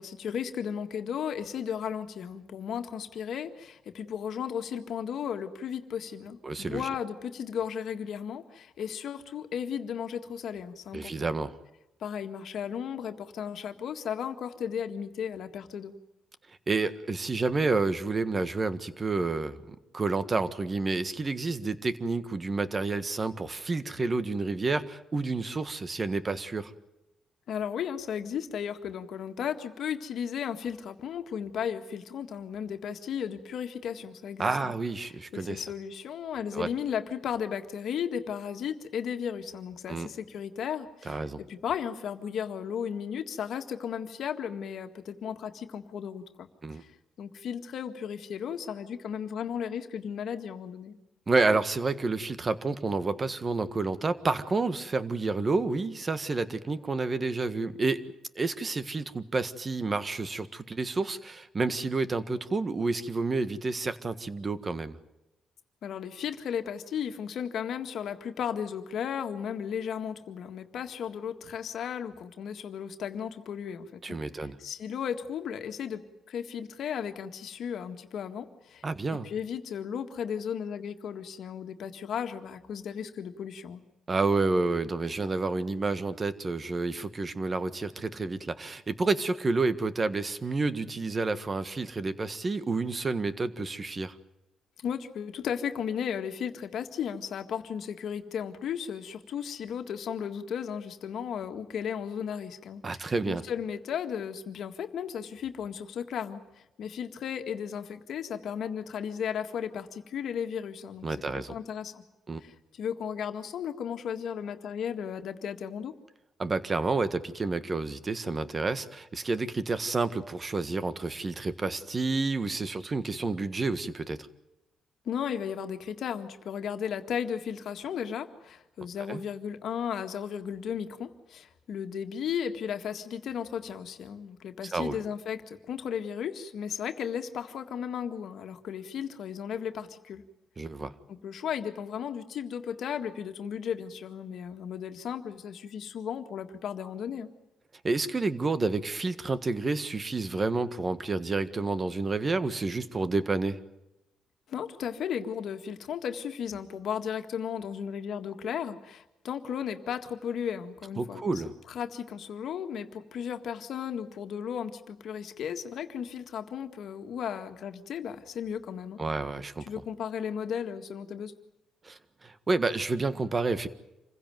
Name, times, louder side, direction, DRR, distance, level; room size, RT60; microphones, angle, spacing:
voice 1, 0.0-11.3 12.0-15.9 27.5-34.7 35.3-46.5 46.8-46.9 47.2-51.0 65.8-76.0 76.3-78.8 79.1-83.8 94.8-111.1 111.5-112.0 112.4-115.9 125.1-140.2 141.1-147.3 154.5-161.3 161.7-169.0 169.6-171.3, left 8 dB, 65° left, 7 dB, 1.8 m, -35 dB
voice 2, 6.4-6.9 10.9-11.5 16.7-26.7 34.4-35.6 36.5-36.7 39.9-40.1 41.0-41.4 46.6-46.8 51.3-58.0 58.3-65.0 74.0-74.5 78.8-79.3 84.1-94.1 102.8-103.4 111.0-111.5 112.3-112.4 116.4-124.3 129.1-129.2 134.7-135.0 140.6-140.9 147.8-153.6 161.0-161.5 169.0-169.6 171.8-173.7, right 3 dB, 30° right, 13 dB, 1.6 m, -29 dB
27.0 x 16.0 x 9.3 m, 0.95 s
cardioid pair, 90°, 0 cm